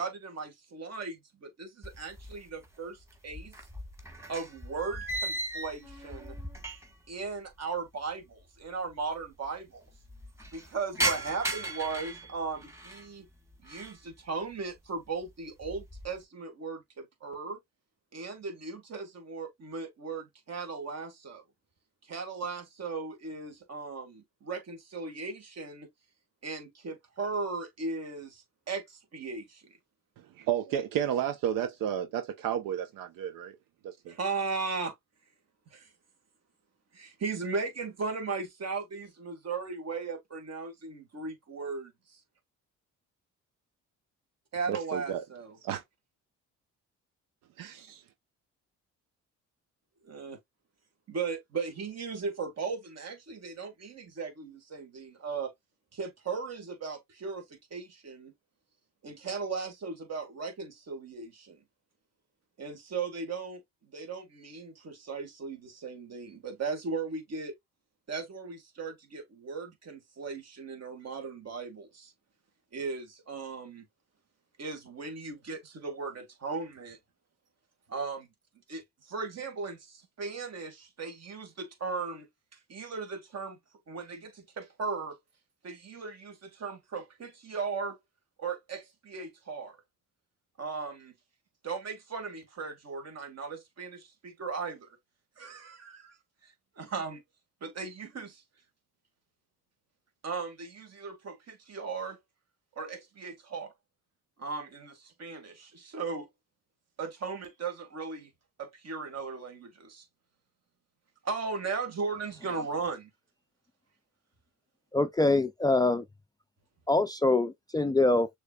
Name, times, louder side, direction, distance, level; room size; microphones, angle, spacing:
voice 1, 0.0-3.5 4.3-6.4 7.1-9.8 10.5-13.3 13.6-17.6 18.1-21.4 22.1-25.9 26.4-29.6 34.1-34.9 35.7-35.9 36.9-42.2 44.5-45.6 50.0-50.4 51.1-55.5 55.9-58.3 59.0-61.6 62.6-63.6 63.9-67.5 68.1-72.1 72.7-73.8 74.6-77.0 77.9-78.3 78.7-82.3 82.5-83.6 83.9-85.2 85.6-88.0 88.4-89.8 90.6-91.1 91.6-95.0 95.4-96.2 96.4-97.2 97.6-98.4 100.2-102.2 102.8-103.7 104.4-106.3 107.0-108.3 108.6-110.0 111.2-113.1, right 4 dB, 50° right, 2.1 m, -37 dB
sound 1, 1.8-2.7 3.0-7.1 7.4-7.5 8.3-8.4 8.6-8.7 9.0-9.5 9.9-13.1 13.5-14.0 14.5-14.9 15.3-16.2, right 1 dB, 10° right, 1.6 m, -37 dB
voice 2, 30.4-33.6 33.8-34.1 44.7-45.2 45.6-45.8 47.6-48.0, right 9 dB, 80° right, 0.8 m, -32 dB
voice 3, 114.9-116.0 116.9-118.3, left 2 dB, 15° left, 0.4 m, -24 dB
6.4 x 3.1 x 2.3 m
supercardioid pair, 75°, 33 cm